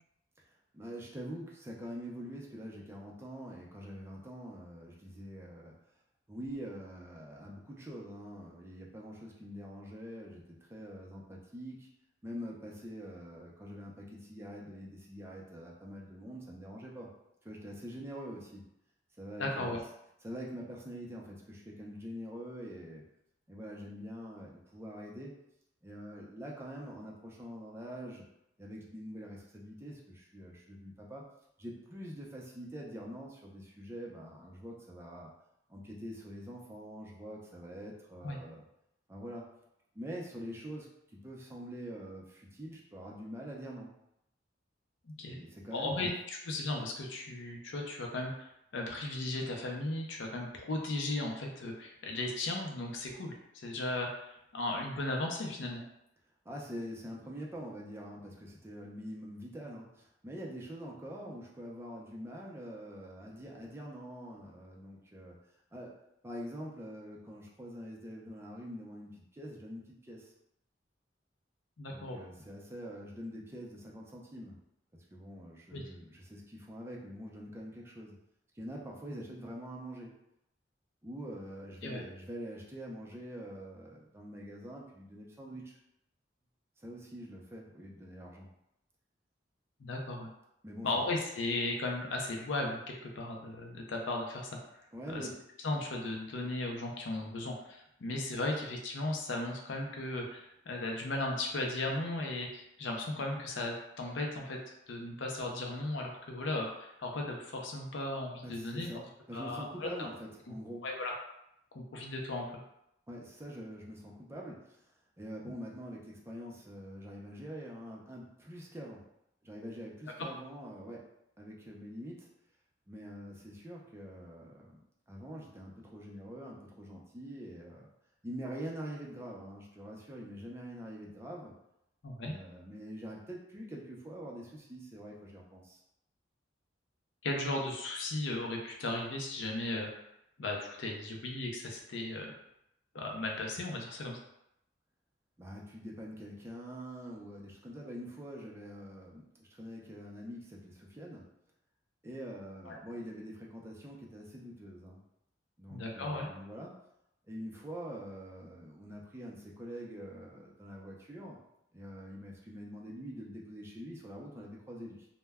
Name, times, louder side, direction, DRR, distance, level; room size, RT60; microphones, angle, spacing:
voice 1, 0.7-5.7 6.3-11.9 12.2-17.1 17.4-18.6 19.2-19.8 20.2-23.0 23.5-25.4 25.8-28.2 28.6-31.2 31.6-35.3 35.7-38.6 39.1-39.4 39.9-40.9 41.1-43.9 45.2-46.1 56.5-65.4 65.7-66.0 66.2-70.3 71.9-74.6 74.9-78.2 78.5-80.1 81.0-85.8 86.8-88.5 90.6-90.9 94.9-95.4 108.4-110.8 113.1-114.8 115.2-119.0 119.4-121.0 121.4-122.3 122.9-124.8 125.1-127.9 128.2-131.5 132.2-135.8 145.4-151.2 152.0-155.0 155.6-156.7 157.3-161.4 161.7-165.1, equal, 15° right, -2 dB, 0.4 m, -45 dB
voice 2, 19.4-19.8 38.2-38.4 45.1-45.4 45.7-46.1 46.4-55.8 71.8-72.2 75.7-75.8 81.8-82.0 89.8-90.3 90.8-94.6 95.1-95.3 95.6-104.6 104.9-108.9 109.3-110.1 110.5-110.6 110.8-111.1 111.7-112.6 120.2-120.3 132.0-132.3 137.2-140.0 140.4-142.3 142.9-144.2 152.7-152.8 155.7-156.3, left 2 dB, 80° left, 1 dB, 0.5 m, -36 dB
2.1 x 2.1 x 3.4 m, 0.81 s
head